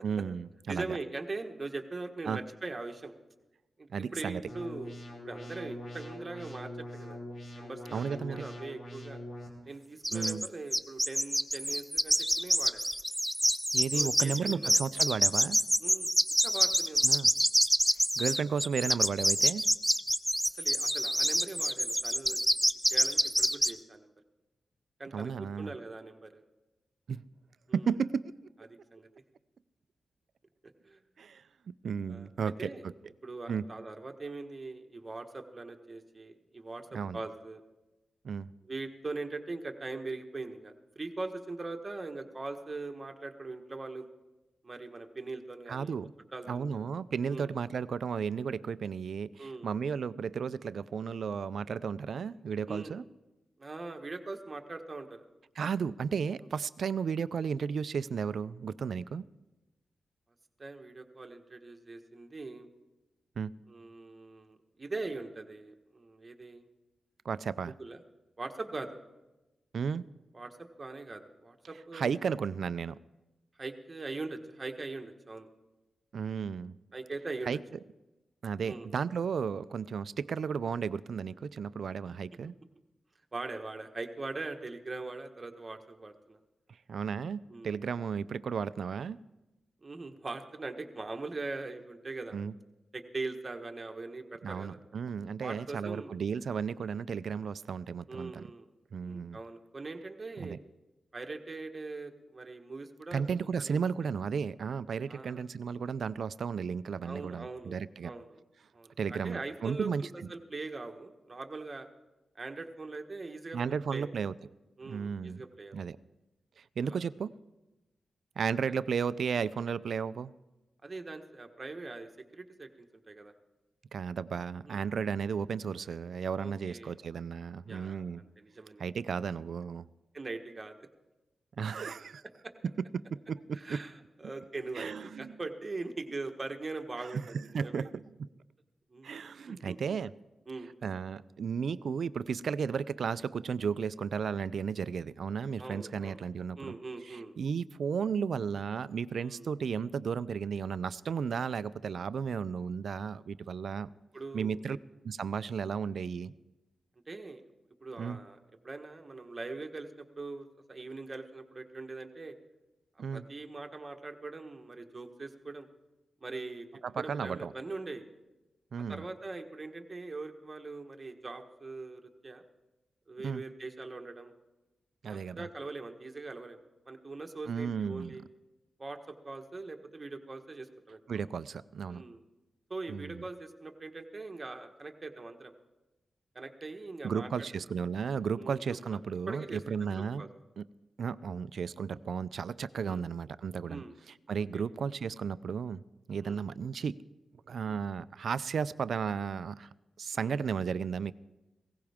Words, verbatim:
హ్మ్. అలాగా. నిజమే. అంటే నువ్వు చెప్పే వరకు నేను ఆ! మర్చిపోయా ఆ విషయం. ఇ అది ఇప్పుడు సంగతి. ఇప్పుడు ఇప్పుడు అందరూ ఇంతకు ముందులాగా మార్చట్లే కదా! నంబర్స్ అవును గదా! మరి. మార్చట్లేదు. అవే ఎక్కువగా నేను తీసుకున్న హ్మ్. నంబర్ ఇప్పుడు పది, పది ఇయర్స్ కంటే ఎక్కువనే వాడా. సో, ఏది ఒక్క నంబర్ నువ్వు పది చేశానున్నాను. సంవత్సరాలు వాడావా? హ్మ్. ఇంకా వాడుతూనే ఉన్నా. ఆ! గర్ల్ ఫ్రెండ్ కోసం వేరే నంబర్ వాడావా అయితే? అసలే అసలు ఆ నంబరే వాడాను. తను చేయాలంటే ఇప్పటికి కూడా చేశా ఆ నంబర్. కానీ తనకు అవునా? గుర్తుండాలి కదా! ఆ నంబర్. హ్మ్. అది సంగతి. హ్మ్. ఆ! అయితే ఓకే. ఓకే. ఇప్పుడు ఆహ్, హ్మ్. ఆ తర్వాత ఏమైంది? ఈ వాట్సాప్‌లనొచ్చేసి, ఈ వాట్సాప్ అవును. కాల్స్ హ్మ్. వీటితోనేంటంటే ఇంకా టైం పెరిగిపోయిందింక. ఫ్రీ కాల్స్ వచ్చిన తర్వాత ఇంక కాల్స్ మాట్లాడుకోవడం ఇంట్లో వాళ్ళు మరి మన పిన్నిలతోని గాని, కాదు. చుట్టాలతోని అవును. హ్మ్. పిన్నిలతోటి మాట్లాడుకోవటం అయన్నీ గూడా ఎక్కువైపోయినియి. హ్మ్. మమ్మీ వాళ్ళు ప్రతిరోజు ఇట్లాగా ఫోనుల్లో మాట్లాడుతా ఉంటారా? Video calls? హ్మ్. ఆ! వీడియో కాల్స్ మాట్లాడుతా ఉంటారు. కాదు. అంటే హ్మ్. First time video call introduce చేసిందెవరు? గుర్తుందా నీకు? First time video call introduce చేసింది హ్మ్. హ్మ్. ఇదే అయ్యుంటది. హ్మ్. ఏది వాట్సాపా? గూగులా? వాట్సాప్ గాదు. హ్మ్. వాట్సాప్ కానే కాదు. వాట్సాప్ హైక్ అనుకుంటున్నాను నేను. హైక్ అయ్యుండొచ్చు. హైక్ అయ్యుండొచ్చు. అవును. హ్మ్. హైక్ అయితే హైక్ అయ్యుండొచ్చు. అదే. హ్మ్. దాంట్లో కొంచెం స్టిక్కర్‌లు గూడా బాగుండేయి గుర్తుందా నీకు? చిన్నప్పుడు వాడావా హైక్? వాడా, వాడా. హైక్ వాడా, టెలిగ్రామ్ వాడా, తర్వాత వాట్సాప్ వాడుతున్నా. అవునా? హ్మ్. టెలిగ్రామ్ ఇప్పటికి కూడా వాడుతున్నావా? హుహు. వాడుతున్నా. అంటే మామూలుగా ఇవి ఉంటాయి గదా! హ్మ్. టెక్ డీల్స్ అవన్నీ, అవన్నీ పెడతారు అవును. గదా! హ్మ్. అంటే వాటి చాలా కోసం వరకు డీల్స్ అవన్నీ కూడాను టెలిగ్రామ్‌లో వస్తా ఉంటాయి మొత్తం హ్మ్. అంతాను. హ్మ్. హ్మ్. హ్మ్. అవును. కొన్నేంటంటే అదే. పైరేటెడ్ మరి మూవీస్ కూడా కంటెంట్ కూడా ఒక్కొక్కసారి సినిమాలు కూడాను. అదే. ఆ! ఆ! పైరేటెడ్ కంటెంట్ సినిమాలు కూడాను దాంట్లో వస్తా ఉండాయి లింకులవన్నీ అవును. గూడాను అవును. డైరెక్ట్‌గా అవును. అవును. అంటే టెలిగ్రామ్‌లో. ఉంటే ఐఫోన్‌లో కొన్ని మంచిదే. కొన్ని సార్లు ప్లే గావు. నార్మల్‌గా ఆండ్రాయిడ్ ఫోన్‌లో అయితే ఈజీగా ఆండ్రాయిడ్ ప్లే ఫోన్‌లో ప్లే అయితాయి. అవుతాయి. హ్మ్. హ్మ్. ఈజీగా ప్లే అదే. అవుతాయి. ఎందుకో అలా. చెప్పు? ఆండ్రాయిడ్‌లో ప్లే అవుతాయి. ఐఫోన్‌లో ప్లే అవ్వవు. అదే దాని స ప్రైవే అది సెక్యూరిటీ సెట్టింగ్స్ ఉంటాయి గదా! కాదబ్బా! హ్మ్. ఆండ్రాయిడ్ అనేది ఓపెన్ సోర్స్. ఎవరన్నా ఓకే. చేసుకోవచ్చు ఏదన్నా. యాహ్! హ్మ్. అంటే నిజమే. ఐటీ నిజమే. కాదా నువ్వు? నైట్ కాదు. ఓకే. నువ్వు ఐటీ కాబట్టి నీకు పరిజ్ఞానం బాగుంటుంది. నిజమే. హ్మ్. అయితే హ్మ్. ఆహ్, నీకు ఇప్పుడు ఫిజికల్‌గా ఇదివరకే క్లాస్‌లో కూర్చొని జోకులేసుకుంటారు అలాంటియన్నీ జరిగేది. అవునా? మీరు అవును. ఫ్రెండ్స్ కానీ అవును. అట్లాంటివున్నప్పుడు. హ్మ్. హ్మ్. హ్మ్. ఈ ఫోన్‌లు వల్ల మీ ఫ్రెండ్స్ హ్మ్. తోటి ఎంత దూరం పెరిగింది? ఏమన్నా నష్టముందా? లేకపోతే లాభం ఏమన్నా ఉందా? వీటి వల్ల ఇప్పుడు మీ మిత్రుల సంభాషణలు ఎలా ఉండేయి? అంటే ఇప్పుడు హ్మ్. ఆహ్, ఎప్పుడైనా మనం లైవ్‌గా కలిసినప్పుడు స ఈవినింగ్ కలిసినప్పుడు ఎట్లుండేదంటే ఆహ్, హ్మ్. ప్రతి మాట మాట్లాడుకోవడం, మరి జోక్స్ ఏసుకోవడం, మరి తిట్టుకోవడం పకాపకా ఇలాగ నవ్వటం. ఇవన్నీ ఉండేవి. ఆ హ్మ్. తర్వాత ఇప్పుడేంటంటే ఎవరికి వాళ్ళు మరి జాబ్స్ రీత్యా వేరు హ్మ్. వేరు దేశాల్లో ఉండడం. అదే అంతగా గదా! కలవలేము. అంత ఈజీగా కలవలేము. మనకి ఉన్న సోర్స్ ఏంటి ఓన్లీ హ్మ్. వాట్సాప్ కాల్స్ లేకపోతే వీడియో కాల్సే చేసుకుంటాం ఎక్కువ. Video calls. అవును. హ్మ్. సో, ఈ వీడియో హ్మ్. కాల్స్ చేసుకున్నప్పుడు ఏంటంటే ఇంగ కనెక్ట్ అయితాం అందరం. కనెక్ట్ అయ్యి ఇంగ గ్రూప్ కాల్స్ మాట్లాడుకుంటాం. చేసుకునేవాళ్ళా? గ్రూప్ హ్మ్. కాల్స్ గ్రూప్ కాల్స్ చేసుకున్నప్పుడు ఇప్పటికి చేస్తుంటా ఎప్పుడన్నా గ్రూప్ కాల్స్. హ్మ్. ఆ! అవును. చేసుకుంటారు. బావుంది. చాలా చక్కగా హ్మ్. ఉందనమాట అంతా గూడాను. హ్మ్. మరి ఓకే. గ్రూప్ కాల్స్ చేసుకున్నప్పుడు హ్మ్. ఏదన్నా మంచి ఆహ్, హాస్యాస్పద సంఘటన ఏమైనా జరిగిందా మీకు?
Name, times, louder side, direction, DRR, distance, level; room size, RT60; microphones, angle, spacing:
voice 1, 0.0-1.0 2.3-2.4 3.9-4.4 7.9-8.5 10.1-10.4 13.7-15.6 17.0-17.3 18.2-19.6 25.1-25.7 27.1-27.2 27.7-28.2 31.2-31.4 31.8-32.7 33.5-33.7 36.9-37.2 38.2-38.5 45.7-46.1 46.5-53.0 55.6-59.2 63.4-63.5 67.3-67.7 69.7-70.0 71.9-73.0 76.1-76.8 77.5-77.6 78.4-82.5 86.9-89.2 92.3-92.5 94.4-98.5 98.9-99.4 100.4-100.6 103.1-108.1 109.0-110.0 113.5-114.3 114.8-115.4 115.7-116.0 116.6-117.3 118.4-120.3 123.9-128.2 128.8-129.9 131.6-132.2 132.9-133.8 134.8-135.3 137.0-138.3 139.0-140.1 140.8-146.8 147.1-153.9 154.3-154.8 155.0-156.3 158.0-158.2 163.0-163.2 166.8-167.5 168.7-169.0 173.2-173.4 175.0-175.5 177.5-178.2 181.1-182.0 182.9-183.2 187.0-190.2 190.6-190.7 191.0-195.8 196.1-197.0 197.5-199.7 200.0-201.1, right 6 dB, 75° right, 17 dB, 0.4 m, -34 dB
voice 2, 0.7-3.1 3.8-3.9 4.1-7.2 7.5-8.0 8.3-9.2 9.6-12.8 13.9-14.7 15.8-16.1 16.4-17.1 20.5-22.4 22.9-24.1 25.0-26.4 27.7-27.8 28.6-29.1 30.8-31.0 32.1-32.8 33.2-37.6 38.7-44.1 44.6-46.0 46.3-46.9 47.3-47.5 49.4-49.7 52.7-53.0 53.6-55.2 60.6-62.7 63.7-66.6 67.8-68.0 68.4-68.9 70.3-72.2 73.6-75.5 76.9-77.6 78.6-78.9 83.3-86.4 87.5-87.8 89.8-92.4 92.9-94.8 95.4-96.1 98.1-98.7 99.0-100.6 101.1-103.2 103.6-103.8 105.1-105.4 107.0-107.8 108.0-108.4 108.7-111.9 112.3-114.1 114.8-115.8 116.8-117.0 120.8-123.3 124.7-124.9 126.4-126.9 127.7-128.8 130.1-130.7 131.8-131.9 132.4-132.5 133.5-137.4 137.6-137.9 138.9-139.1 139.5-139.8 140.5-140.7 145.6-146.2 146.6-147.4 149.1-149.5 154.1-154.8 157.1-157.4 157.8-158.4 158.6-162.4 163.1-165.7 166.2-166.7 167.0-168.1 168.9-172.4 173.1-174.3 175.1-176.6 176.9-178.2 178.8-181.0 181.9-182.2 182.7-185.5 186.3-187.6 188.4-189.0 189.3-189.6 189.9-190.3 192.8-193.0 193.7-193.9 194.5-194.6 196.2-196.4 197.6-197.8 200.1-200.4, right 3 dB, 35° right, 4 dB, 1.3 m, -41 dB
sound 1, 4.5-9.5, left 1 dB, 65° left, 3.2 m, -43 dB
sound 2, 10.0-10.5 10.7-23.7, equal, 5° right, 0.6 m, -27 dB
17.5 x 15.5 x 3.6 m, 1.0 s
cardioid pair, 60°, 0 cm